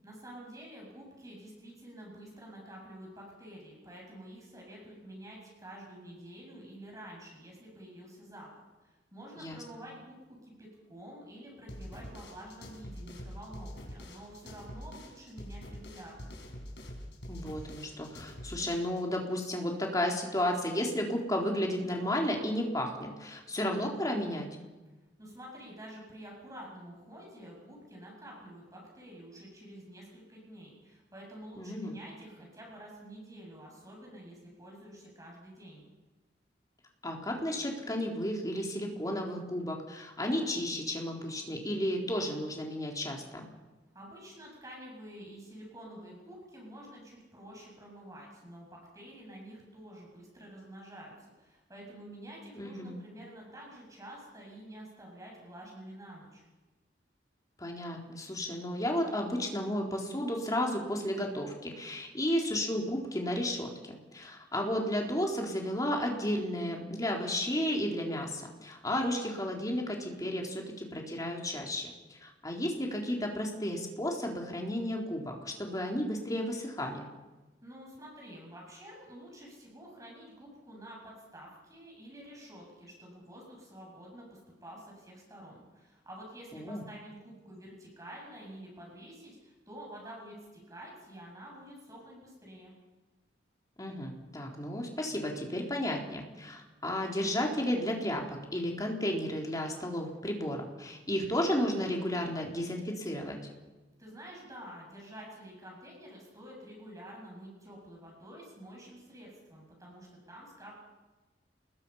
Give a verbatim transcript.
На самом деле губки действительно быстро накапливают бактерии, поэтому их советуют менять каждую неделю или раньше, если появился запах. Можно Ясно. Промывать губку кипятком или прогревать во влажном виде микроволновке, но все равно лучше менять регулярно. Вот оно что. Слушай, ну, допустим, вот такая ситуация. Если губка выглядит нормально и не пахнет, все равно пора менять? Ну смотри, даже при аккуратном уходе губки накапливают бактерии уже через несколько дней, поэтому лучше Мгм. менять их хотя бы раз в неделю, особенно если пользуешься каждый день. А как насчет тканевых или силиконовых губок? Они чище, чем обычные, или тоже нужно менять часто? Обычно тканевые и силиконовые губки можно чуть проще промывать, но бактерии на них тоже быстро размножаются, поэтому менять их нужно Мгм. примерно так же часто и не оставлять влажными на ночь. Понятно. Слушай, ну я вот обычно мою посуду сразу после готовки и сушу губки на решетке. А вот для досок завела отдельные для овощей и для мяса. А ручки холодильника теперь я все-таки протираю чаще. А есть ли какие-то простые способы хранения губок, чтобы они быстрее высыхали? Ну, смотри, вообще лучше всего хранить губку на подставке или решетке, чтобы воздух свободно поступал со всех сторон. А вот если О, поставить губку вертикально или подвесить, то вода будет стекать и она будет сохнуть быстрее. мгм. Так, ну спасибо, теперь понятнее. А держатели для тряпок или контейнеры для столовых приборов, их тоже нужно регулярно дезинфицировать? Ты знаешь, да, держатели и контейнеры стоит регулярно мыть теплой водой с моющим средством, потому что там скапливается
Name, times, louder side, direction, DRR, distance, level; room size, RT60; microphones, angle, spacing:
voice 1, 0.0-8.5 8.8-16.4 25.2-35.9 43.9-56.5 77.6-92.7 104.0-110.8, right 1 dB, 20° right, -2 dB, 7.6 m, -49 dB
sound 1, 11.7-19.0, equal, 75° left, 5.0 m, -45 dB
voice 2, 17.3-24.5 31.5-32.0 37.0-43.5 52.5-52.9 57.6-77.0 86.5-86.8 93.8-103.4, left 1 dB, 20° left, 0 dB, 4.0 m, -33 dB
28.5 x 21.0 x 5.7 m, 1.2 s
head